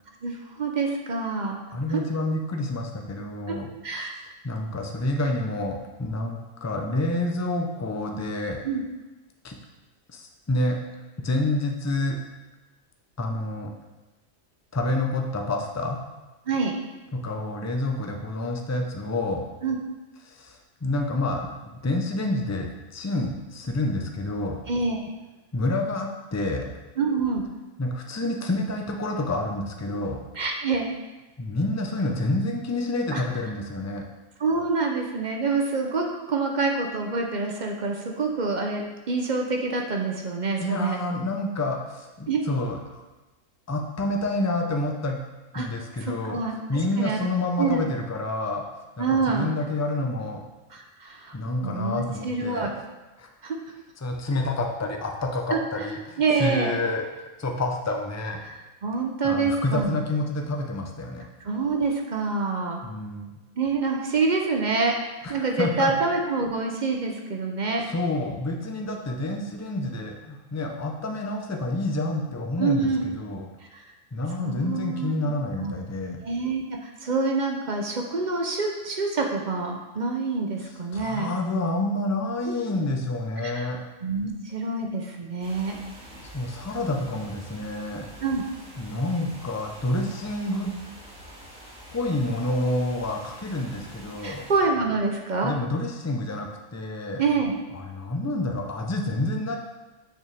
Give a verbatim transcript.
そうですか。あれが一番びっくりしましたけど、なんかそれ以外にも、なんか冷蔵庫で、うん。きね、前日、あの、食べ残ったパスタはい。とかを冷蔵庫で保存したやつを、うん。なんかまあ、電子レンジでチンするんですけど、ええ。ムラがあって、うんうん。なんか普通に冷たいところとかあるんですけど、ええ。みんなそういうの全然気にしないで食べてるんですよね。そうなんですね。でもすごく細かいことを覚えてらっしゃるから、すごくあれ、印象的だったんでしょうね、いやそれ。ー、なんか、そえ、う、温めたいなって思ったんあ、ですけど、そっか、みんな確かにあそのまんま食べてるから、なんか自分だけやるのもなんかな面と思っ白い。て、その冷たかったり、あったかかったりえすえ、る、そう、パスタをね、ほんとあの、ですか。複雑な気持ちで食べてましたよね。そうですか。うん。ね、なんか不思議ですね。なんか絶対温めた方が美味しいですけどね。そう、別にだって電子レンジでね、温め直せばいいじゃんって思うんですけうん。ど、なそあ、全然気にならないみたいで、う。ええ、いや、そういうなんか食のしゅ執着がないんですか多ね？分あんまないんでしょうね。面白いですね。そう、サラダとかもですね、うん。なんかドレッシングっぽいものはかけるんですけど、濃いものですか？でもドレッシングじゃなくて、ええ。あれ何なんだろう、味全然な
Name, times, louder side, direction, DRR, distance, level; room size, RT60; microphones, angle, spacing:
voice 1, 0.2-1.6 1.9-2.0 3.5-3.6 3.8-4.2 8.6-8.8 16.5-16.7 19.6-19.8 24.7-25.0 27.0-27.4 30.4-30.9 33.1-33.2 34.4-41.0 42.3-42.4 45.5-45.7 46.0-46.6 47.0-47.2 47.6-47.8 49.0-49.5 50.7-52.7 53.4-53.6 55.5-55.9 56.2-56.7 58.4-60.0 61.5-62.8 63.6-64.9 65.3-67.8 72.6-73.0 73.7-73.8 74.4-75.1 75.6-75.8 76.2-81.3 82.4-82.5 83.4-83.7 84.0-85.8 88.2-88.4 94.2-95.5 97.2-97.5, right 4 dB, 45° right, 2 dB, 0.6 m, -26 dB
voice 2, 1.7-3.7 4.4-8.6 9.4-9.6 10.1-10.8 11.2-12.2 13.2-13.7 14.7-16.0 17.1-19.4 20.2-24.7 25.5-26.7 27.8-30.2 31.4-34.0 40.6-43.0 43.7-45.2 45.5-46.4 46.7-48.6 49.0-50.4 51.3-52.7 53.2-53.3 54.0-58.4 59.2-61.3 62.8-63.3 65.2-65.9 67.9-73.5 74.1-76.2 80.6-83.8 86.2-88.1 88.8-90.7 91.9-94.4 95.4-97.2 97.7-99.6, left 2 dB, 25° left, 2 dB, 0.3 m, -28 dB
sound 1, 85.4-94.6, equal, 5° right, 1.7 m, -46 dB
6.7 x 6.0 x 3.4 m, 1.1 s
omnidirectional pair, 1.4 m